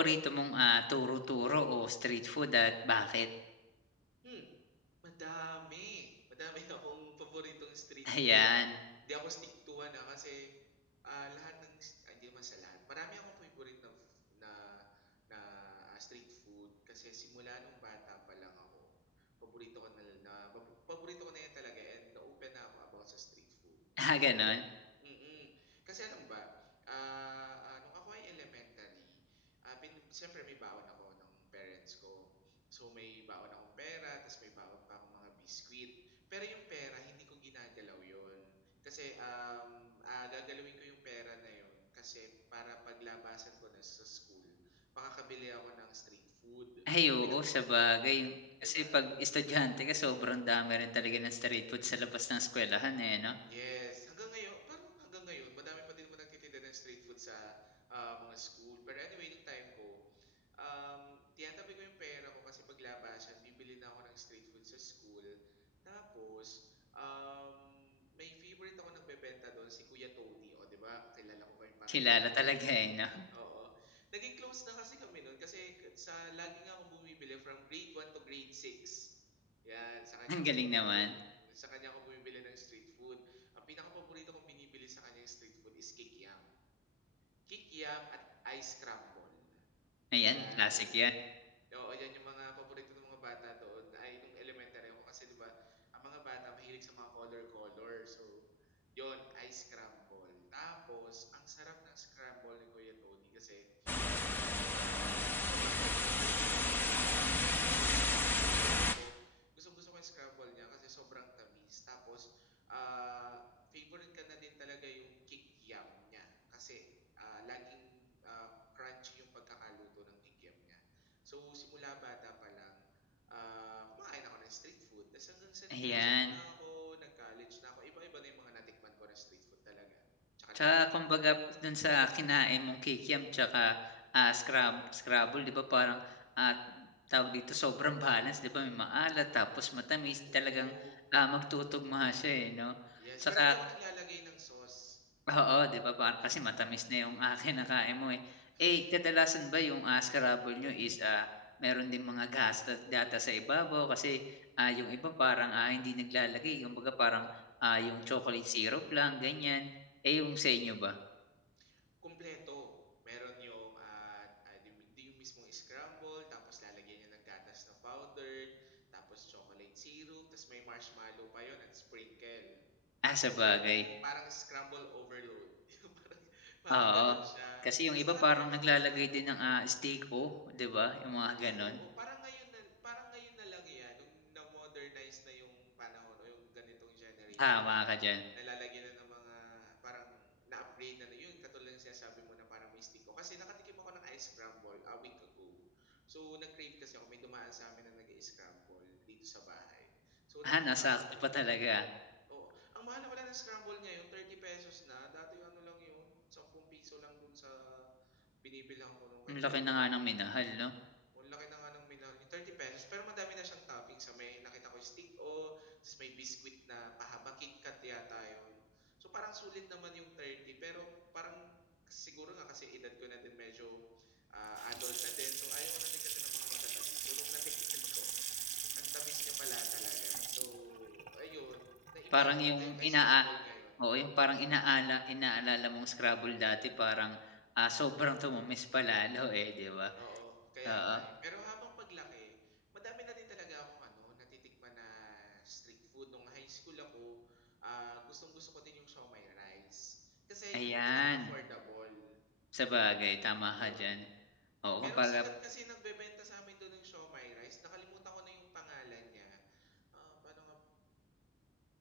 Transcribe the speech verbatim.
Paborito mong, ah, turo-turo o street food at bakit? Hmm, madami. Madami akong paboritong street food. Ayan. 'Di ako stick to one, ah, kasi, ah, lahat ng s ay hindi naman sa lahat. Marami akong favorite na f na na, ah, street food kasi simula nung bata pa lang ako, paborito ko na na pabo paborito ko na 'yan talaga and na-open na ako about sa street food. Ah, gano'n? Mm. Kasi alam mo ba, ah, ah, nung ako ay elementary, ah, pin siyempre may baon ako ng parents ko. So, may baon akong pera ta's may baon pa akong mga biscuit. Pero yung pera hindi ko ginagalaw yun. Kasi, um, ah, gagalawin ko yung pera na yun kasi para paglabasan ko na sa school, makakabili ako ng street food. Ay, oo, Bigat sabagay. 'di Kasi ba? 'pag estudyante ka sobrang dami rin talaga ng street food sa labas ng eskuwelahan, eh, 'no? Yes, hanggang ngayon parang hanggang ngayon madami pa din naman nagtitinda ng street food sa, ah, mga school. Pero anyway, nung time ko, um, tinatabi ko yung pera ko kasi paglabasan bibili na ako ng street food sa school. Tapos, um, may favorite ako nagbebenta dun si Kuya Tony, oh, 'di ba kilala ko pa yung pangalan Kilala niya. talaga, eh, 'no? Oo. Naging close na kasi kami nun kasi sa lagi nga akong bumibili from grade one to grade six. 'Yan, sa kanya Ang ako galing naman. bumibili sa kanya ako bumibili ng street food. Ang pinakapaborito kong binibili sa kanya street food is kikiam. Kikiam at ice crumble. Ayan, 'Yan. classic 'yan. Oo, 'yan yung mga paborito ng mga bata doon ay nung elementary ako kasi 'di ba, ang mga bata mahilig sa mga color-color. So, 'yon, ice crumble. Tapos ang sarap ng scramble ni Kuya Tony kasi So, gustong-gusto ko yung scramble niya kasi sobrang tamis. Tapos, ah, favorite ka na din talaga yung kikiam niya kasi, ah, laging, ah, crunchy yung pagkakaluto ng kikiam niya. So, simula bata pa lang, ah, kumakain ako ng street food. Ta's hanggang sa nag-high Ayan. na ako, nag-college na ako, iba-iba na yung mga natikman ko na street food talaga. Tsaka Tsaka nagustuhan ko. kumbaga dun sa kinain mong kikiam tsaka, ah, scrab scrabble 'di ba parang, ah, tawag dito sobrang balance 'di ba may maalat tapos matamis talagang, Oo. ah, magtutugma siya, eh, 'no? Yes, pero Tsaka hindi ako naglalagay ng sauce. oo 'di ba parang kasi matamis na yung, ah, kinakain mo, eh. Eh, kadalasan ba yung, ah, scrabble niyo is, ah, meron din mga gata gata sa ibabaw kasi, ah, yung iba parang, ah, hindi naglalagay kumbaga parang, ah, yung chocolate syrup lang ganyan. Eh, yung sa inyo ba? Kumpleto. Meron yung, ah, ah, di di yung mismong scramble, tapos lalagyan niya ng gatas na powdered, tapos chocolate syrup, tapos may marshmallow pa yun at sprinkle. Ah, So, sabagay. parang scramble overload. Yung parang, parang Oo, ganun siya. kasi yung iba Masarap parang yun. naglalagay din ng, ah, steak o, 'di ba, yung mga gano'n. Oo, parang ngayon na parang ngayon na lang yan, nung na-modernize na yung panahon o yung ganitong generation, Tama ka diyan. nalalagyan na ng mga parang na-upgrade na, yun katulad ng sinasabi mo na parang may stick ko. Kasi nakatikim ako ng ice scramble a week ago. So, nag-crave kasi ako, may dumaan sa amin na nag-i-scramble dito sa bahay. So, Ah, nakita nasakto ko, pa talaga. oo. Ang mahal na pala ng scramble ngayon, thirty pesos na. Dati ano lang yun, ten piso lang dun sa binibilhan ko nung Ang kay laki na nga Tony. ng minahal 'no? Ang laki na nga ng minahal niya, thirty pesos pero madami na siyang toppings, ah, may nakita ko stick o, ta's may biscuit na pahaba, KitKat yata yun. So, parang sulit naman yung thirty pero parang siguro nga kasi edad ko na din medyo, ah, adult na din, so ayaw ko na din kasi ng mga matatamis. So, nung natikman ko, ang tamis niya pala talaga. So, ayun, naiba ko Parang yung yung kay inaa scramble ngayon. oo, yung parang inaala inaalala mong Scrabble dati parang, ah, sobrang tumamis pa lalo, eh, 'di ba? Oo, kaya nga, Oo. eh. Pero habang paglaki, madami na din talaga akong ano, natitikman na street food. Nung high school ako, ah, gustong-gusto ko din yung siomai rice. Kasi Ayan, pinaka-affordable. sabagay tama ka diyan. Oo, Merong kumbaga sikat kasi nagbebenta sa amin dun ng siomai rice. Nakalimutan ko na yung pangalan niya. Ah, paano nga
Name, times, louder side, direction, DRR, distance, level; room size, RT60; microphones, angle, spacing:
voice 1, 0.0-3.3 8.1-8.8 24.0-24.6 46.9-48.3 48.6-53.3 71.9-73.2 80.3-81.1 90.1-91.1 125.7-126.3 130.5-140.7 141.1-142.7 143.2-143.5 145.3-151.3 151.6-159.7 160.0-161.0 173.0-173.8 176.7-177.1 177.6-181.8 187.4-188.2 200.4-201.0 201.3-201.9 209.3-210.7 232.1-233.2 233.8-237.2 237.6-239.9 240.7-241.0 250.5-251.3 252.5-254.0 254.6-255.2, left 4 dB, 80° left, 6 dB, 2.3 m, -32 dB
voice 2, 5.0-8.4 9.0-10.5 11.0-13.9 14.3-23.8 25.0-38.5 38.8-46.9 47.2-47.5 48.6-49.0 49.2-49.3 53.5-65.6 65.8-66.6 66.9-73.0 73.3-79.1 79.6-86.5 87.5-89.6 90.2-90.9 91.7-98.4 99.0-104.0 104.7-113.4 113.7-116.9 117.2-122.8 123.3-130.0 130.4-130.9 140.2-141.0 143.0-145.0 146.6-146.8 148.5-148.9 161.6-162.8 163.1-172.6 173.4-179.4 181.4-187.8 188.3-201.6 202.3-210.2 211.1-233.8 240.0-252.2 253.6-254.1 254.8-260.6, right 3 dB, 65° right, 7 dB, 4.0 m, -51 dB
sound 1, 103.9-108.9, left 2 dB, 10° left, 1.2 m, -33 dB
Water tap faucet / Sink (filling or washing) / Splash splatter, 224.4-232.5, right 10 dB, 40° right, 1.1 m, -41 dB
24.5 x 18.5 x 9.3 m, 1.0 s
head